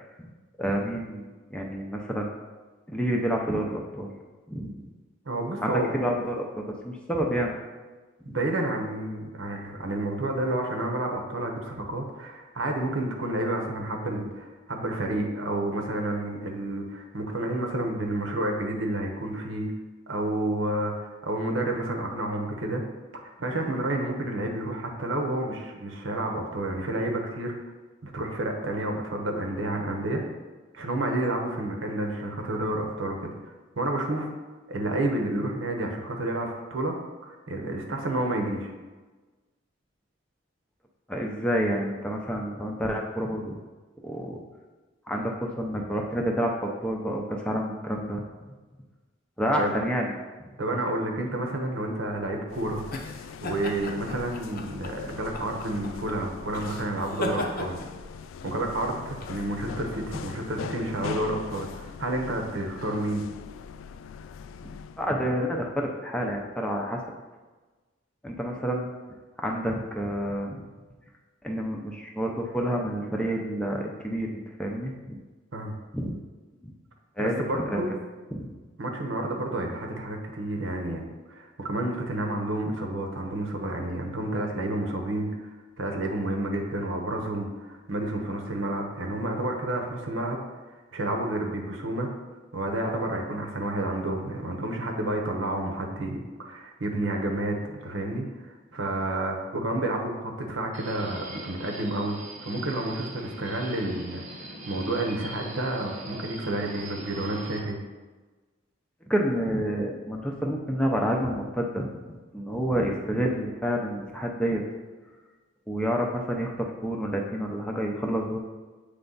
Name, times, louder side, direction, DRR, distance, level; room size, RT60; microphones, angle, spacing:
voice 1, 0.6-2.4 2.9-4.1 4.5-4.9 5.6-7.5 8.3-8.4 41.1-43.6 44.0-44.4 45.1-48.2 49.4-50.1 64.6-67.0 68.2-68.9 69.4-70.6 71.4-75.2 75.9-76.2 76.6-76.7 77.2-77.3 77.7-77.8 78.3-78.6 109.1-114.6 115.7-118.4, equal, 5° left, 0 dB, 0.5 m, -29 dB
voice 2, 5.3-5.9 8.2-19.7 20.1-22.8 23.4-27.5 28.0-30.2 30.7-34.3 34.7-36.9 37.2-38.7 49.5-49.7 50.6-52.8 53.4-57.8 58.4-63.2 75.5-75.7 77.2-77.9 78.8-81.0 81.3-85.3 85.8-90.4 90.9-92.1 92.5-98.3 98.7-104.2 104.7-107.8, right 1 dB, 75° right, 2 dB, 1.0 m, -30 dB
Laughter casual (or fake), 51.8-61.0, left 2 dB, 45° left, 0.6 m, -38 dB
sound 1, 52.5-65.1, left 6 dB, 80° left, 0.3 m, -41 dB
Subway metro underground, 100.7-107.6, right 2 dB, 35° right, 0.8 m, -42 dB
7.9 x 3.4 x 4.0 m, 1.3 s
head